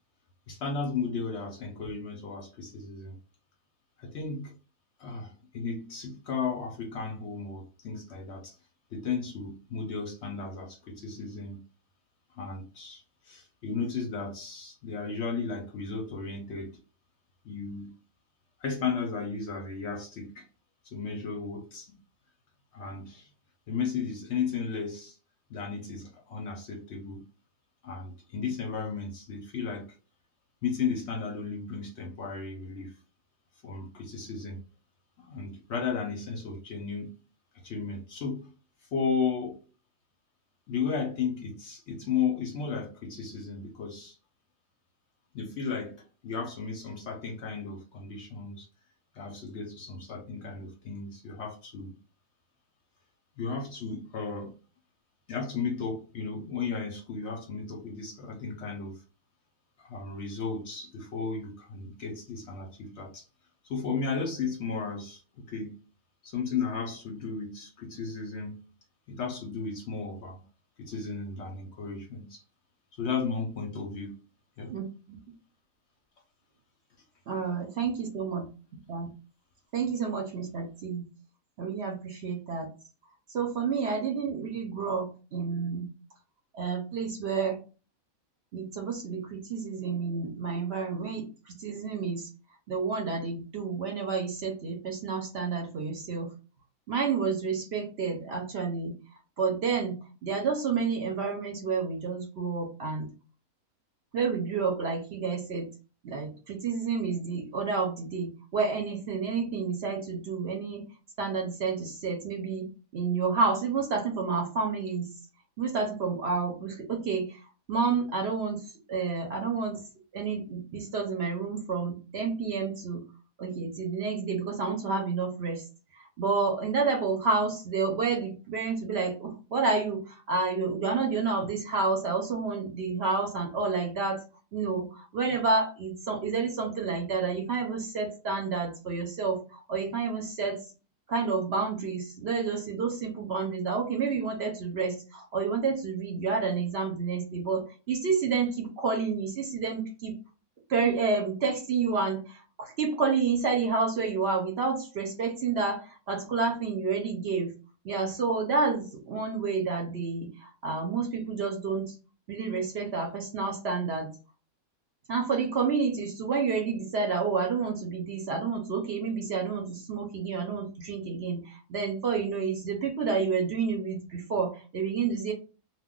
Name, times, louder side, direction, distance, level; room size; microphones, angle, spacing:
voice 1, 0.5-3.2 4.0-4.6 5.0-8.6 8.9-11.6 12.4-16.7 17.4-17.9 18.6-20.5 20.8-21.9 22.7-23.3 23.7-25.2 25.5-27.2 27.8-30.0 30.6-33.0 33.6-34.6 35.2-37.1 37.5-38.5 38.9-39.6 40.7-44.2 45.3-48.7 49.1-52.0 53.4-54.5 55.3-59.0 59.8-63.3 63.6-65.8 66.2-68.6 69.1-70.4 70.8-72.4 72.9-74.1 74.6-74.7, left 5 dB, 65° left, 0.7 m, -34 dB
voice 2, 77.3-78.4 78.9-79.1 79.7-81.1 81.6-82.7 83.3-85.9 86.5-87.6 88.5-92.3 92.7-96.3 96.9-98.9 99.4-103.1 104.1-105.7 106.0-110.8 111.2-115.1 115.6-117.4 117.7-119.8 120.1-123.0 123.4-125.6 125.9-134.2 134.5-140.6 141.1-150.1 150.7-157.5 157.8-161.9 162.3-164.1 165.1-175.3, right 5 dB, 60° right, 0.7 m, -29 dB
2.2 x 2.2 x 3.6 m
omnidirectional pair, 1.5 m